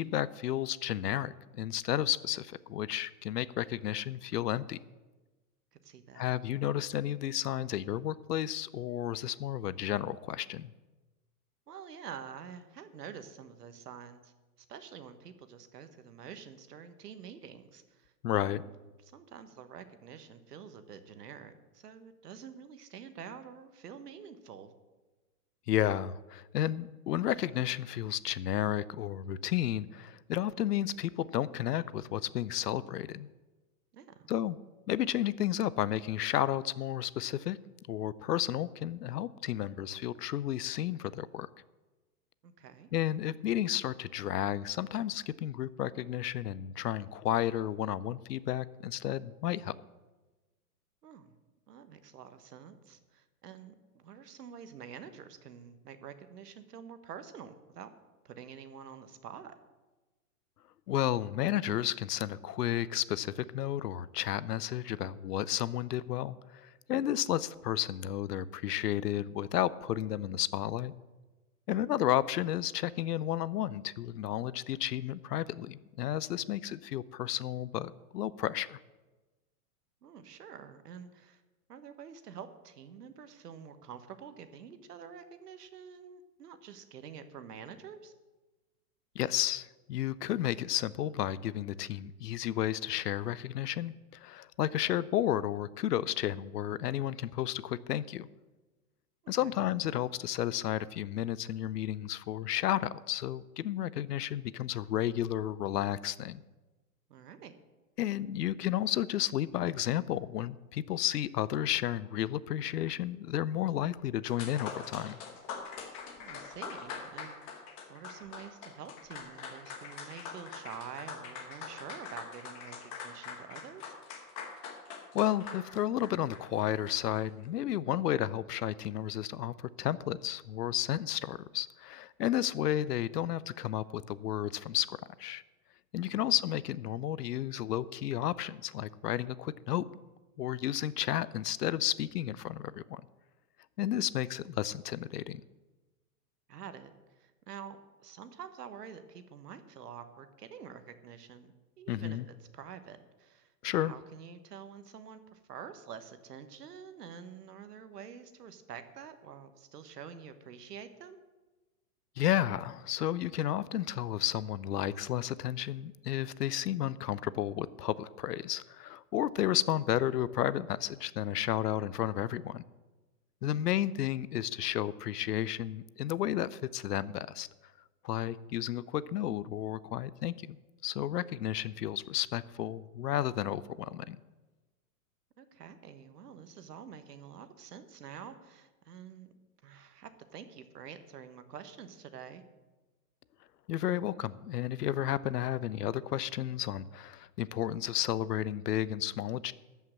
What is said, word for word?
Feedback feels generic instead of specific, which can make recognition feel empty. Could see that. Have you noticed any of these signs at your workplace, or is this more of a general question? Well, yeah, I have noticed some of those signs, especially when people just go through the motions during team meetings. Right. And sometimes the recognition feels a bit generic, so it doesn't really stand out or feel meaningful. Yeah. And when recognition feels generic or routine, it often means people don't connect with what's being celebrated. Yeah. So maybe changing things up by making shoutouts more specific or personal can help team members feel truly seen for their work. Okay. And if meetings start to drag, sometimes skipping group recognition and trying quieter one on one feedback instead might help. Oh, well, that makes a lot of sense. And what are some ways managers can make recognition feel more personal without putting anyone on the spot? Well, managers can send a quick, specific note or chat message about what someone did well, and this lets the person know they're appreciated without putting them in the spotlight. And another option is checking in one on one to acknowledge the achievement privately, as this makes it feel personal but low pressure. Oh, sure. And are there ways to help team members feel more comfortable giving each other recognition, not just getting it from managers? Yes, you could make it simple by giving the team easy ways to share recognition, like a shared board or a kudos channel where anyone can post a quick thank you. And Okay. sometimes it helps to set aside a few minutes in your meetings for shoutouts, so giving recognition becomes a regular, relaxed thing. All right. And you can also just lead by example. When people see others sharing real appreciation, they're more likely to join in over time. I see. And what are some ways to help team members who may feel shy or unsure about giving recognition to others? Well, if they're a little bit on the quieter side, maybe one way to help shy team members is to offer templates or sentence starters. And this way, they don't have to come up with the words from scratch. And you can also make it normal to use low key options like writing a quick note or using chat instead of speaking in front of everyone. And this makes it less intimidating. Got it. Now, sometimes I worry that people might feel awkward getting recognition, even if Hmm. it's private. How Sure. can you tell when someone prefers less attention? And are there ways to respect that while still showing you appreciate them? Yeah, so you can often tell if someone likes less attention if they seem uncomfortable with public praise, or if they respond better to a private message than a shout out in front of everyone. The main thing is to show appreciation in the way that fits them best, like using a quick note or a quiet thank you, so recognition feels respectful rather than overwhelming. Okay, well, this is all making a lot of sense now. And I have to thank you for answering my questions today. You're very welcome, and if you ever happen to have any other questions on the importance of celebrating big and small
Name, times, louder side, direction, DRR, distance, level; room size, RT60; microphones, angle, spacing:
voice 1, 0.0-4.8 6.2-10.7 18.2-18.6 25.7-33.3 34.3-34.6 34.9-37.6 37.9-41.5 42.9-49.7 60.9-70.9 71.7-78.8 89.2-98.3 99.3-106.4 108.0-115.2 125.1-135.4 135.9-139.9 140.4-143.0 143.8-145.4 151.9-152.2 153.6-153.9 162.2-172.6 173.4-177.5 178.0-180.6 180.8-184.2 193.7-199.5, left 12 dB, 85° left, 19 dB, 0.7 m, -32 dB
voice 2, 5.7-6.3 11.7-18.7 19.0-24.7 33.9-34.3 42.4-42.9 51.0-51.3 51.7-57.9 58.2-59.6 71.7-71.9 80.0-81.4 81.7-88.1 99.2-99.7 107.1-107.5 116.2-122.8 123.0-123.9 136.1-136.3 146.5-152.2 152.5-161.2 173.4-173.7 185.4-189.3 189.6-192.4, right 8 dB, 85° right, 10 dB, 1.3 m, -48 dB
sound 1, 114.3-127.2, left 6 dB, 20° left, 1.1 m, -44 dB
13.0 x 5.7 x 7.5 m, 1.2 s
hypercardioid pair, 170°, 46 cm